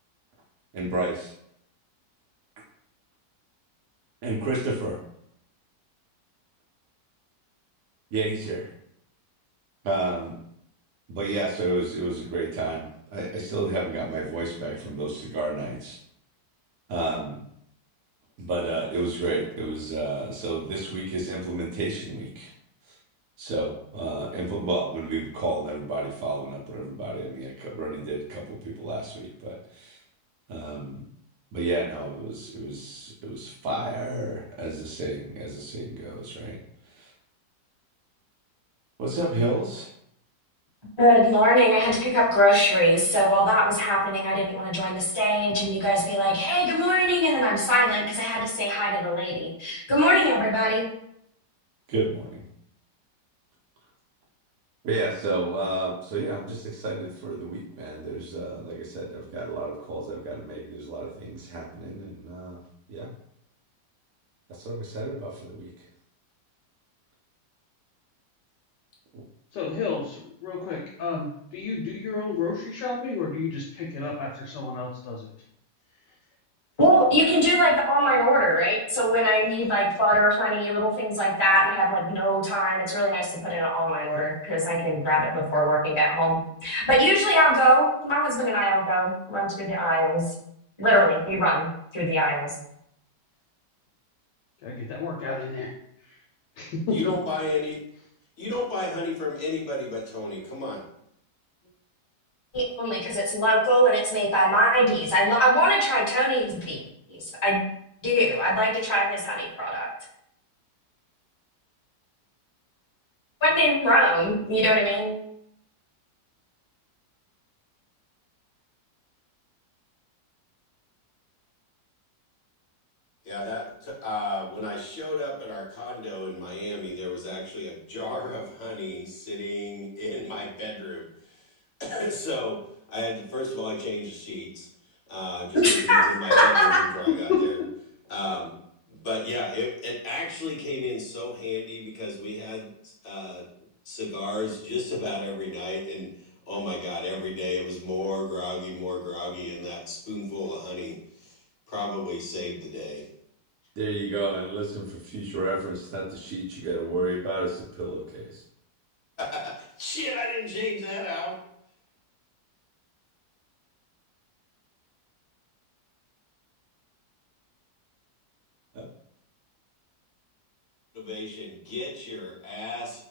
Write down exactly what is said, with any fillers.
and Bryce and Christopher. Yeah, he's here. Um, but yeah, so it was it was a great time. I, I still haven't got my voice back from those cigar nights. Um, but uh, it was great. It was uh, so this week is implementation week. So uh, implement well, when we called everybody, following up with everybody. I mean, I already did a couple of people last week, but um, but yeah, no, it was it was it was fire, as the saying as the saying goes, right? What's up, Hills? Good morning. I had to pick up groceries, so while that was happening, I didn't want to join the stage and you guys be like, hey, good morning, and then I'm silent because I had to say hi to the lady. Good morning, everybody. Good morning. But yeah, so uh, so yeah, I'm just excited for the week, man. There's uh, like I said, I've got a lot of calls I've got to make. There's a lot of things happening, and uh, yeah, that's what I'm excited about for the week. So Hills, real quick, um, do you do your own grocery shopping, or do you just pick it up after someone else does it? Well, you can do like the online order, right? So when I need like butter, honey, little things like that, and I have like no time, it's really nice to put in an online order because I can grab it before work and get home. But usually I'll go, my husband and I will go, run through the aisles. Literally, we run through the aisles. Gotta get that workout in there. You don't buy any, you don't buy honey from anybody but Tony, come on. Only because it's local and it's made by my bees. I, I want to try Tony's bees. I do. I'd like to try his honey product. When in Rome, you know what I mean? Yeah, that uh, when I showed up at our condo in Miami, there was actually a jar of honey sitting in my bedroom. So I had to, first of all, I changed the sheets, uh, just in my bedroom before I got there. Um, but yeah, it, it actually came in so handy because we had uh, cigars just about every night, and oh my God, every day it was more groggy, more groggy, and that spoonful of honey probably saved the day. There you go, and listen, for future reference, it's not the sheets you gotta worry about, it's the pillowcase. Shit, I didn't change that out. Motivation, get your ass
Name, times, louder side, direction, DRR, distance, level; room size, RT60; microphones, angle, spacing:
voice 1, 0.7-1.3 4.2-5.0 8.1-8.7 9.8-10.3 11.1-16.0 16.9-17.4 18.4-22.5 22.8-23.0 23.4-30.0 30.5-31.0 31.5-36.6 36.8-37.1 39.0-39.9 51.9-52.4 54.8-62.6 62.9-63.1 64.5-65.7 153.8-158.4 168.7-168.9, right 2 dB, 70° right, -3 dB, 0.9 m, -31 dB
voice 2, 41.0-50.8 76.8-90.2 90.8-92.5 102.5-106.8 107.1-107.6 108.0-109.9 113.4-115.2 135.6-136.0 136.3-136.8, equal, 20° left, -8 dB, 1.1 m, -22 dB
voice 3, 69.5-75.3 94.6-95.7 96.0-96.2 96.6-97.0 137.1-137.7, left 5 dB, 80° left, -1 dB, 1.2 m, -30 dB
voice 4, 96.9-97.8 98.4-100.8 123.2-131.5 131.8-132.6 132.9-134.7 135.1-137.6 138.1-138.6 138.9-143.5 143.8-151.4 151.7-153.1 159.2-161.4 170.9-173.1, left 2 dB, 55° left, -4 dB, 0.9 m, -33 dB
2.9 x 2.2 x 3.2 m, 0.71 s
omnidirectional pair, 1.9 m